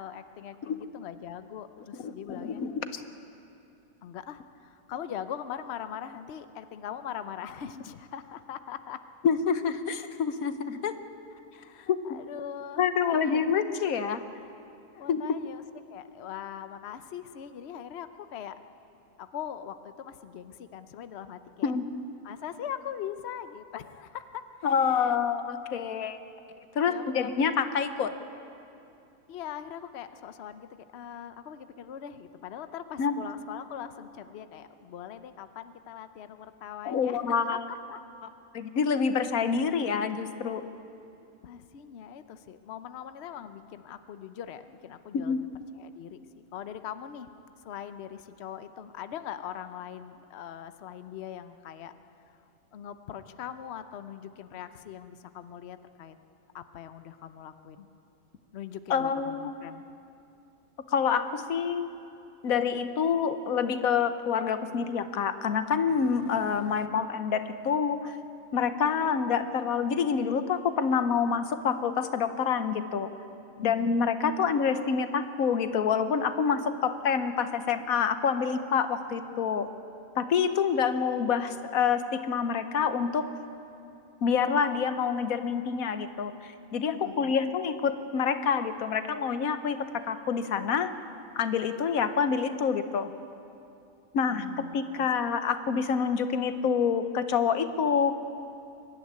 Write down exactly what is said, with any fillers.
acting-acting gitu nggak jago. Terus dia bilangnya, enggak ah, kamu jago kemarin marah-marah, nanti acting kamu marah-marah aja. Aduh, Aduh, malah jadi lucu ya. makanya maksudnya kayak, wah makasih sih. Jadi akhirnya aku kayak, aku waktu itu masih gengsi kan, sebenarnya dalam hati kayak, Hmm. masa sih aku bisa gitu. Oh, oke. Terus Ya udah, jadinya kakak ikut? iya akhirnya aku kayak sok-sokan gitu kayak, "Eh, aku pikir-pikir dulu deh gitu. Padahal ntar pas Nah, pulang sekolah aku langsung chat dia kayak, boleh deh kapan kita latihan pertamanya. wow. Jadi lebih percaya diri ya justru. Pastinya itu sih, momen-momen itu emang bikin aku jujur ya, bikin aku jauh lebih percaya diri sih. Kalau dari kamu nih, selain dari si cowok itu, ada nggak orang lain eh, selain dia yang kayak nge-approach kamu atau nunjukin reaksi yang bisa kamu lihat terkait apa yang udah kamu lakuin? Nunjukin bahwa kamu Eh, keren. Kalau aku sih dari itu lebih ke keluarga aku sendiri ya Kak, karena kan eh, my mom and dad itu mereka nggak terlalu. Jadi gini, dulu tuh aku pernah mau masuk fakultas kedokteran gitu, dan mereka tuh underestimate aku gitu, walaupun aku masuk top sepuluh pas S M A, aku ambil I P A waktu itu. Tapi itu nggak ngubah eh, stigma mereka untuk biarlah dia mau ngejar mimpinya gitu. Jadi aku Iya. kuliah tuh ngikut mereka gitu. Mereka maunya aku ikut kakakku di sana, ambil itu ya aku ambil itu gitu. Nah, Hmm. ketika aku bisa nunjukin itu ke cowok itu,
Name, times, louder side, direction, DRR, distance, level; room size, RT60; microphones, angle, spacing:
voice 1, 0.0-2.6 4.0-9.0 11.5-13.5 14.9-15.6 15.9-18.6 19.2-21.7 22.2-25.1 26.8-27.3 29.3-37.2 37.5-38.0 41.4-45.5 45.7-47.3 47.6-51.9 52.7-56.2 56.5-57.9 58.5-59.8 73.6-74.0 87.0-87.3 94.3-95.1, left 9 dB, 55° left, 10 dB, 1.0 m, -41 dB
voice 2, 2.0-3.0 9.2-10.9 11.9-12.2 12.8-14.2 15.1-15.4 21.6-21.8 24.6-26.2 26.7-28.1 33.0-33.2 36.8-37.6 38.5-40.7 45.1-45.4 58.9-59.6 60.9-61.9 62.4-68.2 68.5-73.1 73.6-79.7 80.1-83.3 84.2-90.9 91.4-93.1 94.1-98.2, left 6 dB, 90° left, 10 dB, 1.4 m, -27 dB
23.0 x 12.5 x 9.6 m, 2.6 s
omnidirectional pair, 1.4 m